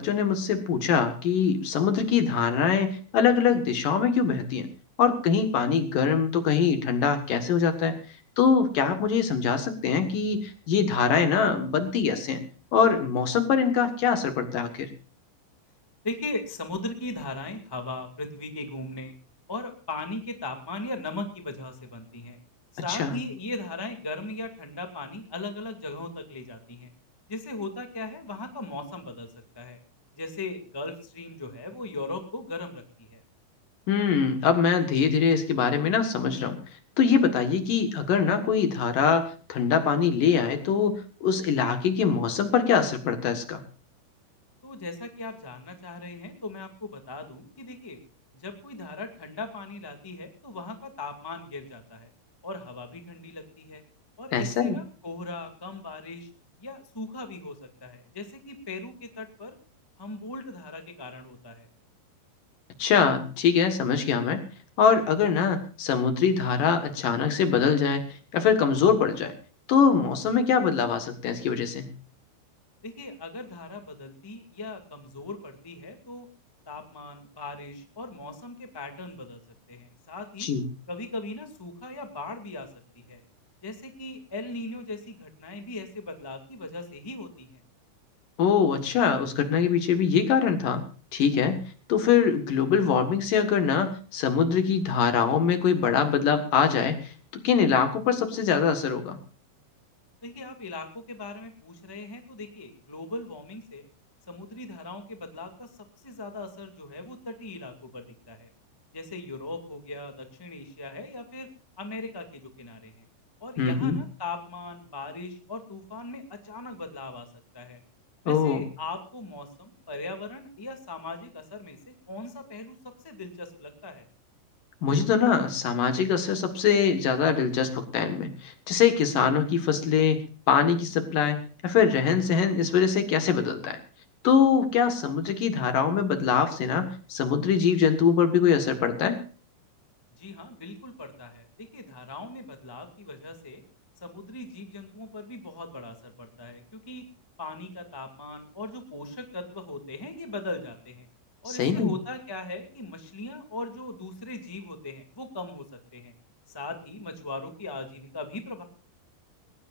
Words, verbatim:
बच्चों ने मुझसे पूछा कि समुद्र की धाराएं अलग-अलग दिशाओं में क्यों बहती हैं और कहीं पानी गर्म तो कहीं ठंडा कैसे हो जाता है। तो क्या आप मुझे ये समझा सकते हैं कि ये धाराएं ना बनती कैसे हैं और मौसम पर इनका क्या असर पड़ता है आखिर। देखिए, समुद्र की धाराएं हवा, पृथ्वी के घूमने और पानी के तापमान या नमक की वजह से बनती हैं। अच्छा। साथ ही ये धाराएं गर्म या ठंडा पानी अलग अलग जगहों तक ले जाती हैं। जिससे होता क्या है, वहाँ का मौसम बदल सकता है। जैसे गल्फ स्ट्रीम जो है वो यूरोप को गर्म रखती है। हम्म अब मैं धीरे धीरे इसके बारे में ना समझ रहा हूँ। तो ये बताइए कि अगर ना कोई धारा ठंडा पानी ले आए तो उस इलाके के मौसम पर क्या असर पड़ता है इसका। तो जैसा कि आप जानना चाह रहे हैं, तो मैं आपको बता दूं कि देखिए, जब कोई धारा ठंडा पानी लाती है तो वहाँ का तापमान गिर जाता है और हवा भी ठंडी लगती है। और ऐसा इससे है। ना कोहरा, कम बारिश या सूखा भी हो सकता है, जैसे कि पेरू के तट पर हमबोल्ट धारा के कारण होता है। अच्छा, ठीक है, समझ गया मैं। और अगर ना समुद्री धारा अचानक से बदल जाए या फिर कमज़ोर पड़ जाए, तो मौसम में क्या बदलाव आ सकते हैं इसकी वजह से? देखिए, अगर धारा बदलती या कमजोर पड़ती है तो तापमान, बारिश और मौसम के पैटर्न बदल सकते हैं। साथ ही जी। कभी-कभी ना सूखा या बाढ़ भी आ सकती है, जैसे कि एल नीनो जैसी घटनाएं भी ऐसे बदलाव की वजह से ही होती हैं। ओह! अच्छा, उस घटना के पीछे भी ये कारण था। ठीक है, तो फिर ग्लोबल वार्मिंग से अगर ना समुद्र की धाराओं में कोई बड़ा बदलाव आ जाए, तो किन इलाकों पर सबसे ज़्यादा असर होगा? देखिए, आप इलाकों के बारे में पूछ रहे हैं, तो देखिए, ग्लोबल वार्मिंग से समुद्री धाराओं के बदलाव का सबसे ज़्यादा असर जो है वो तटीय इलाकों पर दिखता है। जैसे यूरोप हो गया, दक्षिण एशिया है या फिर अमेरिका के जो किनारे हैं। और हुँ, यहाँ ना हुँ। तापमान, बारिश और तूफान में अचानक बदलाव आ सकता है। वैसे ओह! आपको मौसम, पर्यावरण या सामाजिक असर में से कौन सा पहलू सबसे दिलचस्प लगता है? मुझे तो ना सामाजिक असर सबसे ज़्यादा दिलचस्प लगता है इनमें। जैसे किसानों की फसलें, पानी की सप्लाई या फिर रहन-सहन इस वजह से कैसे बदलता है। तो क्या समुद्र की धाराओं में बदलाव से ना समुद्री जीव-जंतुओं पर भी कोई असर पड़ता है? जी हाँ, बिल्कुल पड़ता है। देखिए, धाराओं में बदलाव की वजह से समुद्री जीव जंतुओं पर भी बहुत बड़ा असर पड़ता है, क्योंकि पानी का तापमान और जो पोषक तत्व होते हैं ये बदल जाते हैं। और सही इससे में? होता क्या है कि मछलियाँ और जो दूसरे जीव होते हैं वो कम हो सकते हैं। साथ ही मछुआरों की आजीविका भी प्रभावित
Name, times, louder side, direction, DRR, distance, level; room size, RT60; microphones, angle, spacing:
voice 1, 0.0-4.7 5.0-8.0 8.4-12.4 12.7-14.9 22.9-23.1 33.9-36.6 37.0-43.6 54.3-54.8 62.8-64.5 64.8-68.0 68.3-69.3 69.7-71.9 80.4-80.7 88.4-90.9 91.1-91.6 91.9-97.1 97.4-99.2 113.6-114.0 118.3-118.6 124.8-133.8 134.2-139.2 151.5-151.9, left 6 dB, 60° left, 9 dB, 2.7 m, -23 dB
voice 2, 16.0-19.1 19.5-22.4 22.7-26.9 27.3-29.3 29.5-29.8 30.1-33.2 44.6-48.0 48.3-52.1 52.4-53.8 54.2-56.3 56.6-57.5 57.8-59.6 60.0-61.7 72.8-76.3 76.6-79.4 79.7-80.5 80.9-82.7 82.9-83.2 83.6-87.6 100.2-103.9 104.3-105.7 106.0-108.5 108.9-111.5 111.8-113.0 113.4-117.3 117.5-117.8 118.2-122.7 123.0-124.0 140.1-143.6 144.0-147.0 147.4-151.1 151.4-155.6 155.9-156.1 156.5-158.6, left 2 dB, 40° left, 6 dB, 0.3 m, -38 dB
20.5 x 19.5 x 2.5 m, 0.38 s
omnidirectional pair, 5.3 m